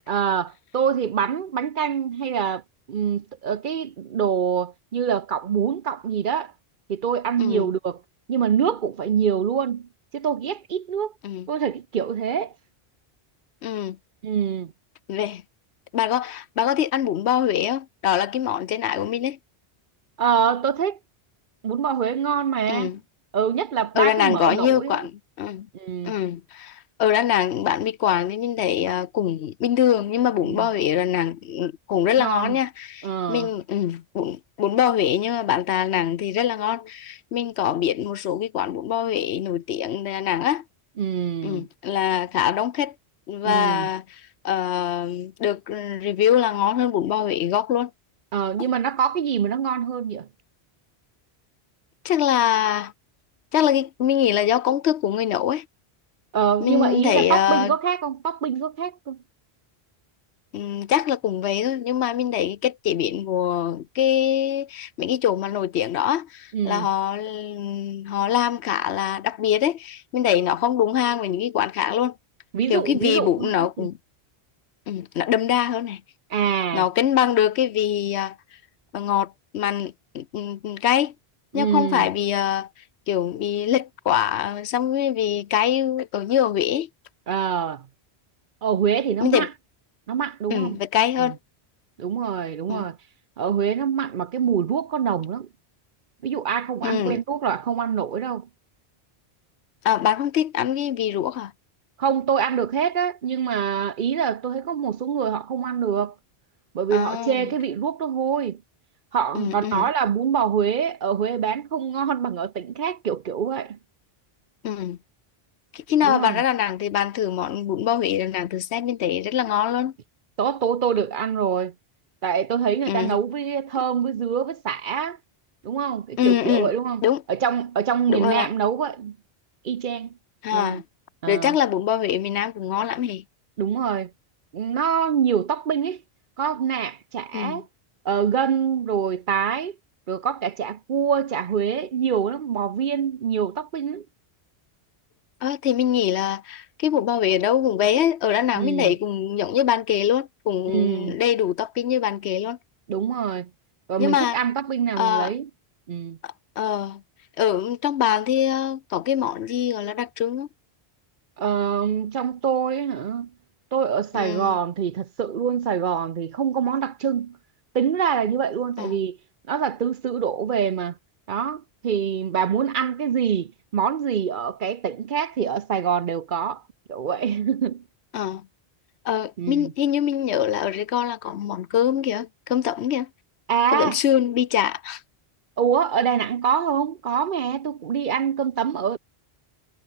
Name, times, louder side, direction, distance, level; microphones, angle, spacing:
voice 1, 0.1-2.6 2.9-6.5 6.9-8.0 8.3-11.1 11.5-12.5 14.2-14.7 20.2-21.0 21.6-23.0 23.3-25.1 25.7-26.1 30.4-30.7 32.2-32.5 33.0-33.5 41.0-41.7 43.4-43.9 48.3-50.3 56.3-59.2 66.5-66.9 72.5-73.9 76.3-76.9 81.5-82.1 87.3-87.9 88.6-89.5 90.1-90.8 91.2-91.3 92.0-93.0 93.4-95.5 96.2-98.5 102.0-106.1 106.7-108.6 109.1-113.8 116.0-116.4 120.4-121.7 122.2-125.2 125.6-129.2 129.6-130.1 130.5-130.8 131.2-131.6 133.6-134.1 134.5-136.0 136.4-137.7 138.0-139.7 140.1-144.1 148.6-148.9 150.7-151.2 152.9-153.5 153.9-155.5 155.9-156.2 161.4-163.3 163.7-167.4 167.7-169.2 169.5-171.0 171.3-176.6 176.9-177.8 179.4-179.7 183.5-184.0 185.6-189.0, right 8 dB, 55° right, 0.8 m, -24 dB
voice 2, 13.6-14.0 15.1-15.4 15.9-19.4 22.7-23.0 24.0-25.1 25.4-25.7 26.0-40.6 41.4-42.9 43.3-44.0 44.4-47.9 52.0-52.9 53.5-55.7 56.6-57.7 60.5-72.1 72.7-74.0 74.9-76.0 76.7-78.4 78.9-81.1 81.5-82.7 83.1-86.9 89.2-89.5 90.5-91.4 92.7-92.9 96.8-97.2 99.8-101.5 106.9-107.5 109.3-109.8 114.6-115.0 115.7-119.9 122.9-123.2 126.2-126.7 127.0-127.2 128.1-128.5 130.4-130.8 131.3-133.2 137.3-137.6 145.4-152.6 154.0-154.4 155.0-155.3 156.2-157.0 157.4-160.5 164.1-164.6 168.8-169.0 178.1-178.5 179.0-183.1 183.7-185.0, left 10 dB, 85° left, 1.0 m, -23 dB
omnidirectional pair, 1.1 m